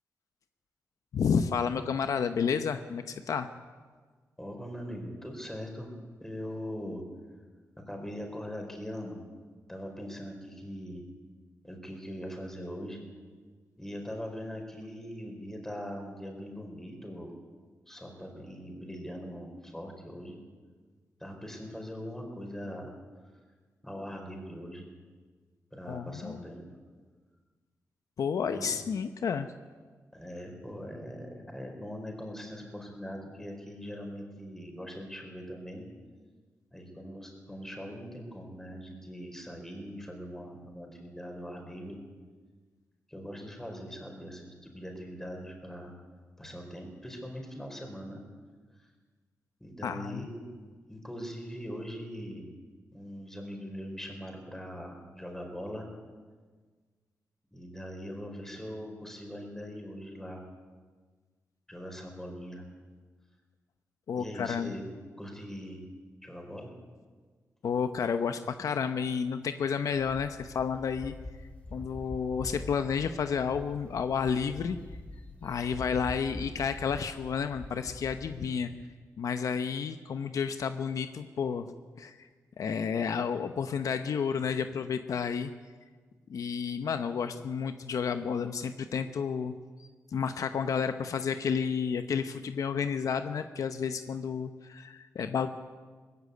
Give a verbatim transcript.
Fala, meu camarada, beleza? Como é que você tá? Opa, meu amigo, tudo certo. Eu acabei de acordar aqui, ó. Tava pensando aqui que o que, que eu ia fazer hoje. E eu tava vendo aqui, o dia tá um dia bem bonito, o sol tá bem brilhando forte hoje. Tava pensando em fazer alguma coisa ao ar livre hoje, pra passar o Ó, tempo. pô, aí sim, cara. É, pô, é, é bom, né, quando você tem essa oportunidade, porque aqui geralmente gosta de chover também. Aí quando, você- quando chove não tem como, né? A gente sair e fazer alguma, alguma atividade ao ar livre, que eu gosto de fazer, sabe? Esse tipo de atividades para passar o tempo, principalmente final de semana. E Ah, daí, inclusive hoje, uns amigos meus me chamaram para jogar bola, e daí eu vou ver se eu consigo ainda ir hoje lá jogar essa bolinha. E pô, aí, cara, você curte jogar bola? pô, cara, eu gosto pra caramba e não tem coisa melhor, né? Você falando aí, quando você planeja fazer algo ao ar livre, aí vai lá e, e cai aquela chuva, né, mano? Parece que adivinha. Mas aí, como o dia está bonito, pô, é a oportunidade de ouro, né? De aproveitar aí. E, mano, eu gosto muito de jogar bola. Eu sempre tento marcar com a galera para fazer aquele, aquele fute bem organizado, né? Porque às vezes quando é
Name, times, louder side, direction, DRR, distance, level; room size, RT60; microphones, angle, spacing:
voice 1, 1.1-3.5 25.9-26.4 28.2-29.5 49.8-50.3 64.1-64.7 67.6-71.1 71.7-74.8 75.4-78.7 79.2-81.7 82.0-82.1 82.6-85.5 86.3-89.5 89.8-95.5, left 6 dB, 70° left, 9 dB, 0.9 m, -31 dB
voice 2, 4.4-5.9 6.2-7.0 7.9-9.2 9.7-11.0 11.6-13.0 13.8-17.3 17.9-20.4 21.2-22.9 23.8-24.9 25.7-26.6 28.4-28.8 30.1-35.9 36.7-42.0 43.1-45.9 46.4-48.2 48.8-48.9 49.6-50.5 50.9-52.5 52.9-55.9 57.5-60.4 61.7-62.6 64.1-64.8 65.2-65.8 66.2-66.7, equal, 5° left, 2 dB, 4.5 m, -41 dB
sound 1, 69.9-78.5, left 2 dB, 25° left, 2.7 m, -44 dB
20.0 x 15.5 x 9.5 m, 1.5 s
wide cardioid pair, 115°, 6 cm